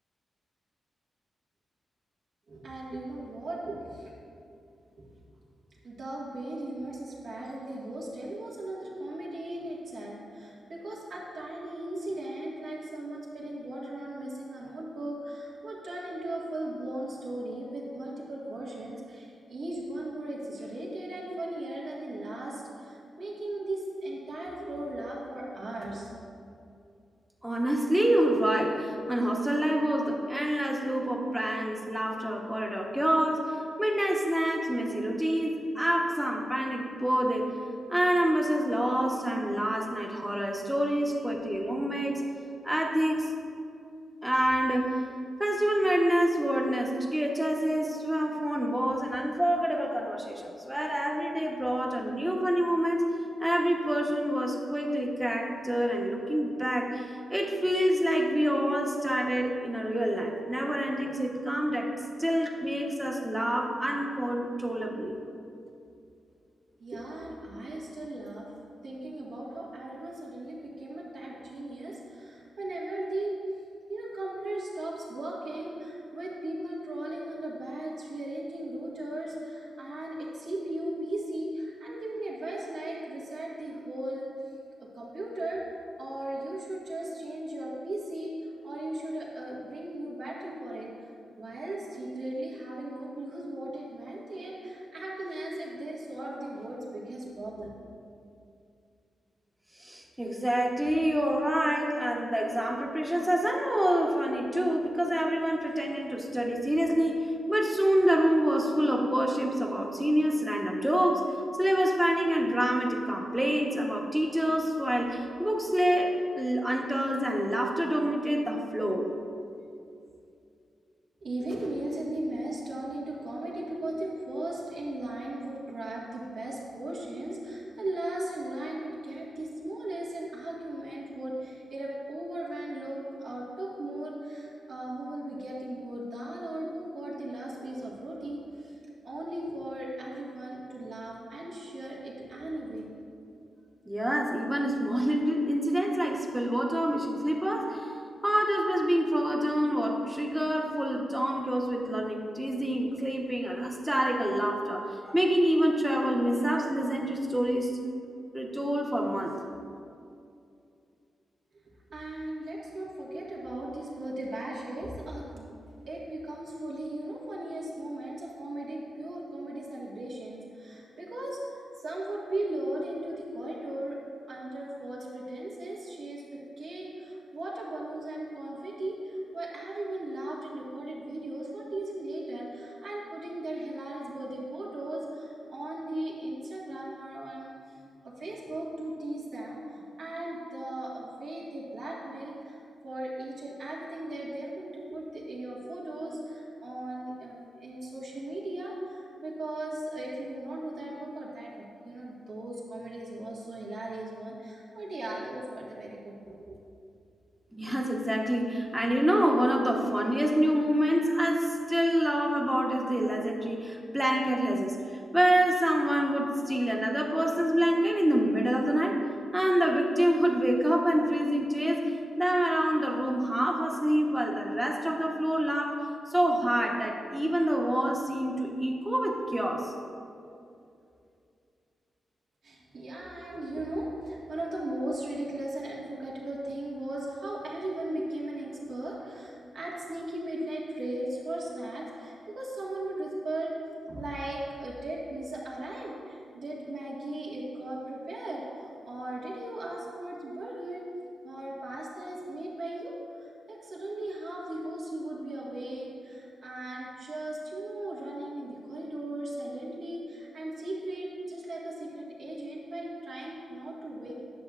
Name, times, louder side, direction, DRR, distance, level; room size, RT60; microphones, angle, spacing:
voice 1, 2.5-4.1 5.0-5.2 5.8-26.1 66.8-68.5 68.8-73.3 73.9-84.3 84.8-88.3 88.6-91.1 91.4-97.7 121.2-138.8 139.0-142.9 161.5-161.6 161.9-165.5 165.9-174.0 174.3-206.5 232.4-243.6 243.9-250.9 251.2-252.9 253.2-264.2, right 1 dB, 70° right, -5 dB, 1.6 m, -37 dB
voice 2, 27.4-37.5 37.9-42.3 42.6-43.3 44.2-45.0 45.4-53.1 53.4-61.9 62.2-65.2 99.8-111.3 111.6-119.1 143.9-147.9 148.2-157.8 158.3-159.4 207.5-214.8 215.1-219.0 219.3-221.8 222.2-225.7 226.1-229.7, equal, 10° right, 0 dB, 1.0 m, -27 dB
10.5 x 6.8 x 2.4 m, 2.5 s
cardioid pair, 80°, 0 cm